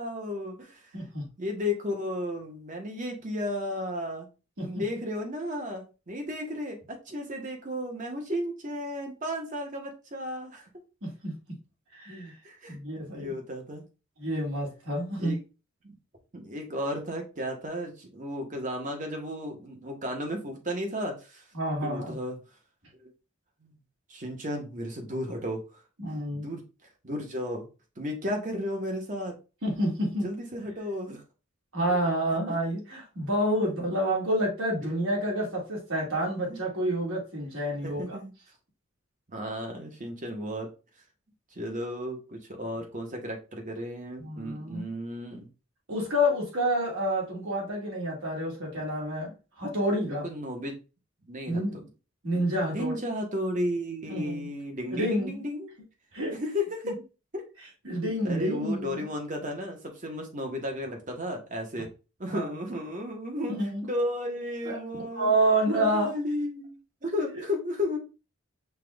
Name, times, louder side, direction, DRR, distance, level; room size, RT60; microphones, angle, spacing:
voice 1, 0.0-0.9 1.4-4.3 4.6-10.7 12.4-13.8 15.2-15.4 15.8-15.9 16.3-21.5 21.8-22.4 23.0-23.1 23.6-23.7 24.1-25.8 26.3-26.6 27.0-27.7 28.0-29.3 30.2-31.2 32.5-32.6 33.8-33.9 34.8-34.9 36.4-36.6 37.8-38.3 39.3-40.7 41.5-45.5 50.0-50.8 51.2-51.6 52.7-55.7 56.3-57.0 57.3-57.5 58.0-61.9 62.2-63.6 63.8-65.3 65.8-68.0, left 1 dB, 35° right, 2 dB, 1.2 m, -34 dB
voice 2, 0.9-1.2 4.6-4.8 11.0-11.3 11.9-12.3 12.7-13.3 14.2-15.4 21.5-22.2 26.0-26.5 29.6-30.3 31.7-38.2 44.2-44.8 45.9-50.3 51.5-51.8 52.2-52.9 54.1-54.5 54.9-55.4 56.1-56.3 56.8-56.9 57.8-59.1 62.3-62.5 63.5-63.8 64.6-64.8 65.2-66.1, right 1 dB, 75° right, -3 dB, 2.3 m, -28 dB
5.8 x 2.5 x 3.4 m, 0.31 s
head